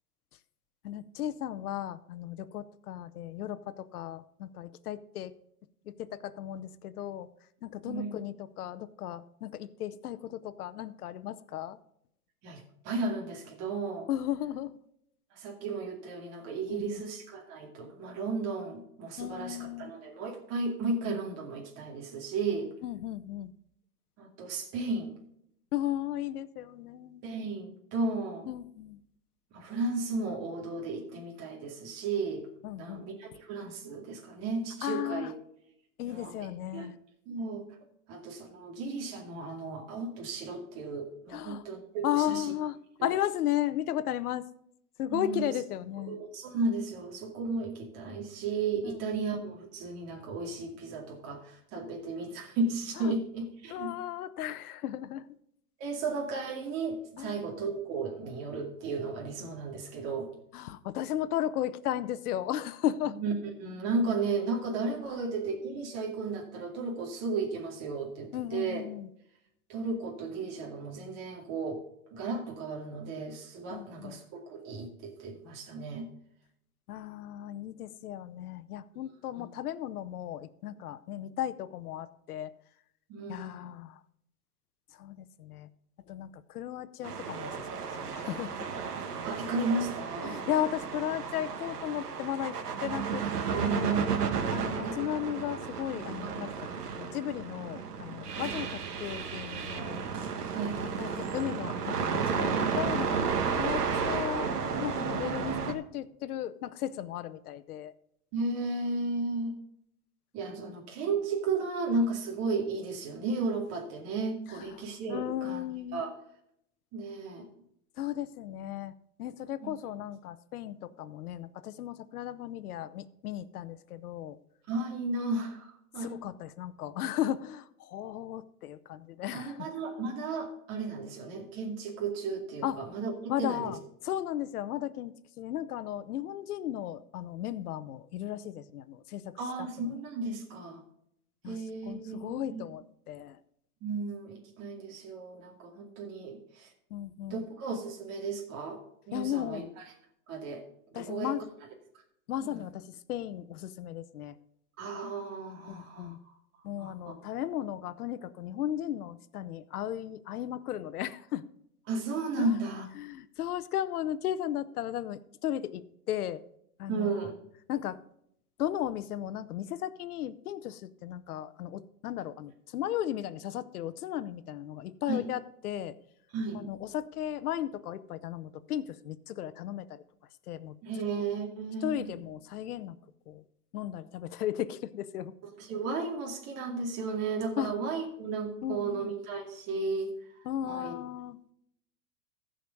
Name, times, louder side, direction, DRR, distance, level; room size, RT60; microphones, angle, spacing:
voice 1, 0.8-5.3 6.0-7.3 7.6-11.8 14.1-14.7 16.7-17.0 19.2-19.9 22.8-23.5 25.7-27.4 28.5-29.0 32.6-33.0 34.8-35.3 36.0-37.0 41.3-41.6 42.0-44.5 45.0-46.2 48.8-49.0 53.0-53.2 53.7-55.3 57.2-57.4 60.5-63.2 68.3-69.1 73.7-74.2 76.9-82.5 83.3-84.0 84.9-85.7 86.1-87.6 88.0-88.7 90.2-93.3 93.5-94.0 94.5-100.0 101.0-103.2 103.5-104.5 104.8-107.9 110.5-110.7 114.5-116.0 118.0-124.4 126.0-129.7 132.6-132.8 133.3-133.8 134.0-140.0 141.4-141.6 141.9-143.4 146.9-147.4 149.1-149.7 150.9-151.4 152.3-154.4 155.7-156.2 156.6-161.4 162.4-162.5 163.0-166.4 166.8-167.3 167.7-168.0 168.6-176.0 176.5-180.0 180.5-180.8 181.8-183.0 183.3-183.4 183.7-185.3 187.6-187.7 188.6-189.1 190.5-191.4, left 12 dB, 75° left, 13 dB, 0.8 m, -35 dB
voice 2, 12.4-14.1 15.3-22.7 24.2-25.2 27.2-28.5 29.5-32.5 32.8-35.3 36.1-36.5 36.7-36.9 37.3-37.7 38.1-42.5 43.0-43.1 45.1-45.5 46.1-53.9 55.8-60.3 63.2-63.3 63.6-68.8 69.7-71.8 72.1-76.0 79.3-79.5 83.1-83.7 89.2-90.3 93.5-94.3 94.8-95.0 96.2-96.3 100.5-101.1 108.3-109.6 110.3-115.6 115.9-116.1 116.9-117.5 119.6-119.7 124.7-126.1 129.3-133.8 139.4-140.8 141.4-142.6 143.8-146.7 147.3-148.8 149.1-149.8 150.3-150.6 150.9-151.4 152.4-152.6 154.8-156.3 156.8-157.1 161.9-162.9 166.9-167.3 175.1-175.2 176.3-176.6 180.8-182.1 185.6-190.9, right 3 dB, 35° right, -1 dB, 2.4 m, -34 dB
sound 1, 87.0-105.7, right 6 dB, 85° right, 1.7 m, -33 dB
15.0 x 5.1 x 5.3 m, 0.73 s
hypercardioid pair, 140°, 45 cm